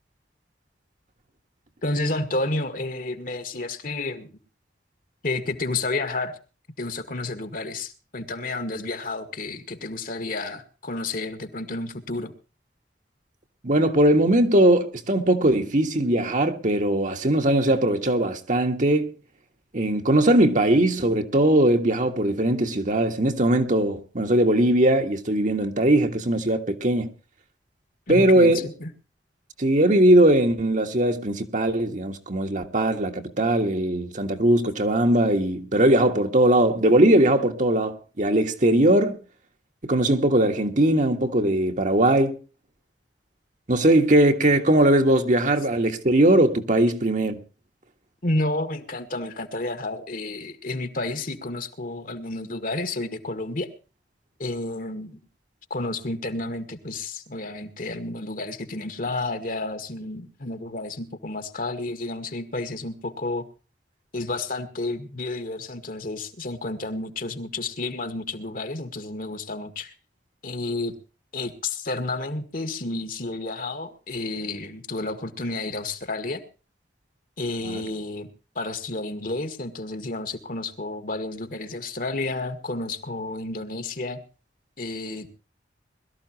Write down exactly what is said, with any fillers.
Entonces, Antonio, eh, me decías que, que, que te gusta viajar, que te gusta conocer lugares. Cuéntame a dónde has viajado, qué, qué te gustaría conocer de pronto en un futuro. Bueno, por el momento está un poco difícil viajar, pero hace unos años he aprovechado bastante en conocer mi país, sobre todo he viajado por diferentes ciudades. En este momento, bueno, soy de Bolivia y estoy viviendo en Tarija, que es una ciudad pequeña, Ok, pero he, súper. sí he vivido en las ciudades principales, digamos, como es La Paz, la capital, el Santa Cruz, Cochabamba, y, pero he viajado por todo lado. De Bolivia he viajado por todo lado y al exterior he conocido un poco de Argentina, un poco de Paraguay. No sé, ¿y qué, qué, cómo lo ves vos? ¿Viajar al exterior o tu país primero? No, me encanta, me encanta viajar. Eh, en mi país sí conozco algunos lugares, soy de Colombia. Eh, Conozco internamente, pues obviamente algunos lugares que tienen playas, un- unos lugares un poco más cálidos. Digamos que mi país es un poco, es bastante biodiverso, entonces se encuentran muchos, muchos climas, muchos lugares, entonces me gusta mucho. Eh, Externamente sí, sí he viajado. Eh, tuve la oportunidad de ir a Australia Ah, eh, para estudiar inglés. Entonces, digamos que conozco varios lugares de Australia, conozco Indonesia. eh,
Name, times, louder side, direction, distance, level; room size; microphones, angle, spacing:
voice 1, 1.8-4.3 5.2-6.4 6.8-12.3 28.1-28.9 48.2-53.7 54.4-55.2 55.7-63.5 64.1-69.9 70.4-70.9 71.3-76.4 77.4-78.3 78.6-84.2 84.8-85.3, left 2 dB, 55° left, 1.9 m, -31 dB
voice 2, 13.6-19.1 19.7-27.1 28.1-28.7 29.6-39.2 39.8-42.4 43.7-47.4 77.6-77.8, right 1 dB, 45° right, 1.7 m, -20 dB
22.0 x 13.5 x 3.0 m
head